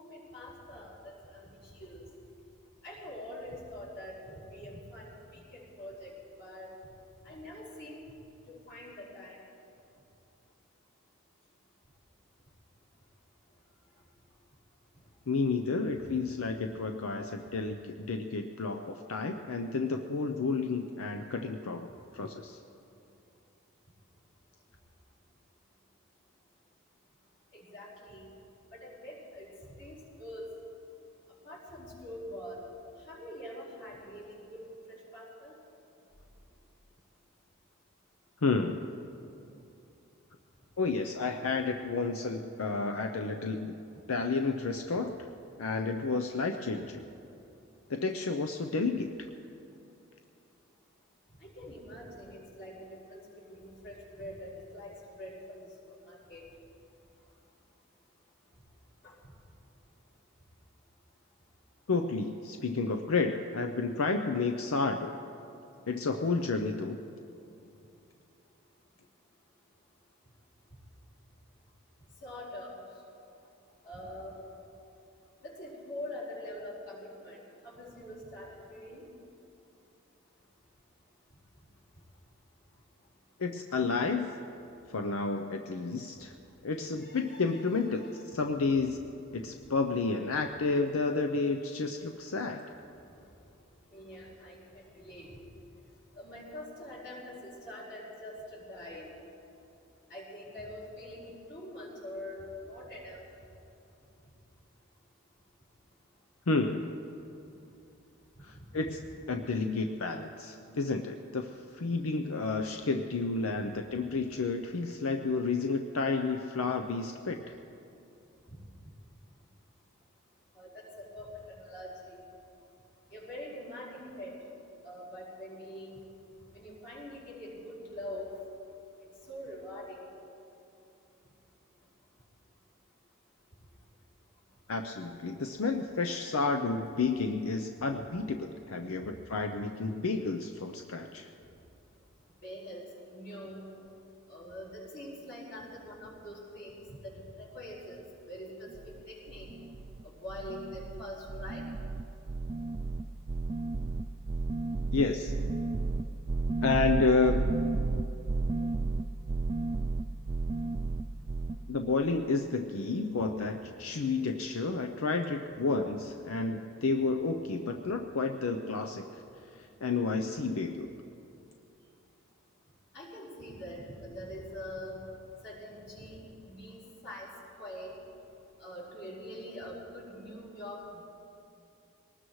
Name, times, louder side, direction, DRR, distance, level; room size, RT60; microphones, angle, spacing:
voice 1, 0.0-2.1 2.8-5.2 5.5-6.1 6.4-6.7 7.2-8.1 8.5-9.4 15.9-16.2 27.5-28.3 28.7-29.5 29.8-30.5 31.4-32.6 33.0-35.6 51.4-56.5 59.0-59.3 72.2-72.8 73.8-74.4 75.4-79.1 87.0-88.1 88.8-88.9 93.9-95.3 96.2-99.1 100.1-103.2 108.8-109.0 113.5-113.7 118.5-118.6 120.5-122.2 123.1-124.4 124.8-126.0 126.5-128.3 129.3-130.0 139.0-139.1 142.4-143.6 144.3-148.7 149.1-149.5 150.0-151.6 167.7-167.8 172.9-175.0 175.4-177.3 177.6-178.0 178.6-181.0, left 1 dB, 55° left, -5 dB, 4.9 m, -44 dB
voice 2, 15.3-21.9 22.1-22.6 38.4-38.8 40.8-43.8 44.1-45.3 45.6-47.0 47.9-49.3 61.9-65.2 65.9-67.0 83.4-84.3 84.9-86.3 86.6-89.0 89.3-92.6 106.5-107.0 108.4-117.4 134.7-141.3 154.9-155.3 156.6-157.6 161.7-169.1 169.5-170.9, left 3 dB, 90° left, 5 dB, 0.6 m, -31 dB
sound 1, 148.7-149.0 149.3-150.0 150.3-151.0 151.3-161.5, right 3 dB, 25° right, 0.3 m, -32 dB
23.0 x 19.5 x 3.2 m, 2.8 s
head